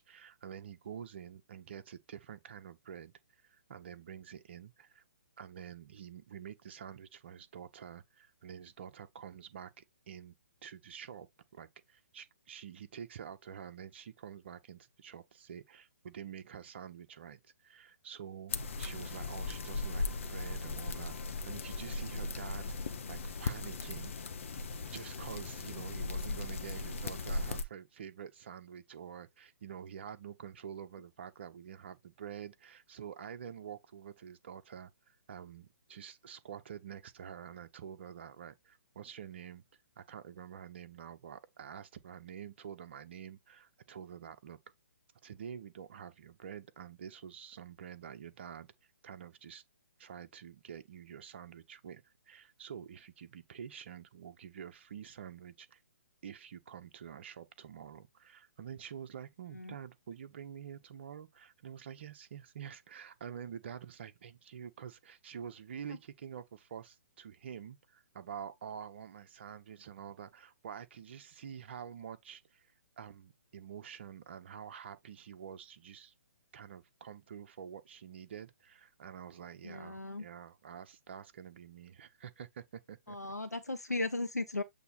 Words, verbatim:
And then he goes in and gets a different kind of bread and then brings it in. And then he we make the sandwich for his daughter, and then his daughter comes back into the shop. Like she, she he takes it out to her, and then she comes back into the shop to say we didn't make her sandwich right. So she was like, oh, she doesn't like the bread and all that. And you could just see her dad like panicking just cause, you know, he wasn't gonna get his daughter her favorite sandwich, or, you know, he had no control over the fact that we didn't have the bread. So I then walked over to his daughter, um, just squatted next to her, and I told her that, right, what's your name? I can't remember her name now, but I asked her her name, told her my name. I told her that, look, today we don't have your bread, and this was some bread that your dad kind of just tried to get you your sandwich with. So if you could be patient, we'll give you a free sandwich if you come to our shop tomorrow. And then she was like, oh, mm. Dad, will you bring me here tomorrow? And I was like, yes, yes, yes. And then the dad was like, thank you, because she was really kicking up a fuss to him about, oh, I want my sandwich and all that. But I could just see how much um, emotion and how happy he was to just kind of come through for what she needed. And I was like, yeah, yeah, yeah that's that's gonna be me. Oh, that's so sweet. That's such a sweet story.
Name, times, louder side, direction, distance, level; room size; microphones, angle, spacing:
voice 1, 0.0-3.1 3.4-5.0 5.4-10.3 10.6-11.3 11.5-21.1 21.4-24.1 24.9-39.6 40.0-44.6 45.2-48.7 49.0-49.6 50.0-55.8 56.2-76.1 76.5-83.2, right 8 dB, 45° right, 0.9 m, -48 dB
sound 1, 18.5-27.6, left 3 dB, 50° left, 1.0 m, -38 dB
voice 2, 79.6-80.2 83.1-84.6, left 2 dB, 85° left, 0.9 m, -36 dB
8.2 x 3.0 x 4.0 m
figure-of-eight pair, 130°, 9 cm